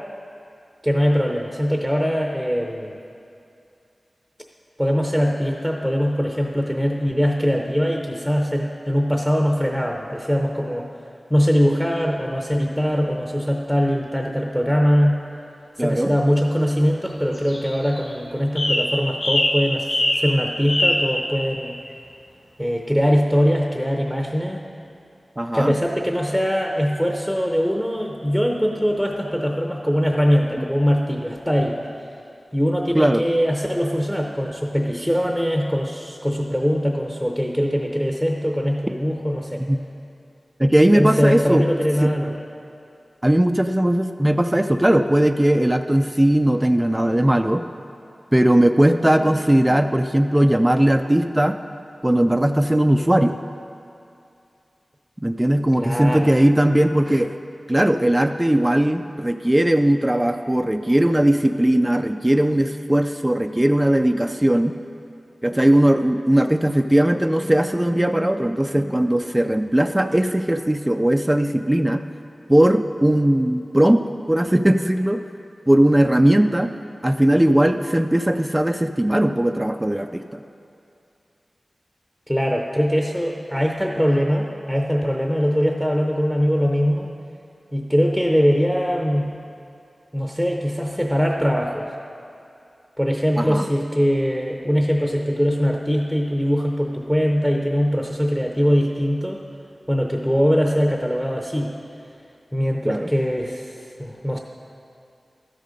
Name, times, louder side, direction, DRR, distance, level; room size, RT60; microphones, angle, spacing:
voice 1, 0.8-3.0 4.8-10.9 11.3-15.2 15.8-21.8 22.6-24.6 25.5-31.8 32.5-39.6 40.9-42.4 55.8-56.3 82.3-87.1 87.7-89.3 90.1-91.9 93.0-99.4 99.9-101.7 102.5-104.4, equal, 10° left, 1 dB, 0.8 m, -21 dB
voice 2, 15.8-16.1 25.4-25.7 32.9-33.2 39.7-39.8 40.6-41.7 42.0-42.1 43.2-47.6 48.3-51.6 52.0-53.4 55.2-57.4 57.7-64.7 65.4-72.0 72.5-75.2 75.7-76.7 77.0-80.4 93.4-93.7 102.8-103.1, right 1 dB, 15° right, 6 dB, 0.3 m, -18 dB
sound 1, 17.3-18.1 18.6-18.9 19.2-19.6 19.9-20.2 20.7-21.0, left 1 dB, 70° left, 1.3 m, -21 dB
13.0 x 6.5 x 5.2 m, 2.6 s
wide cardioid pair, 75°, 0 cm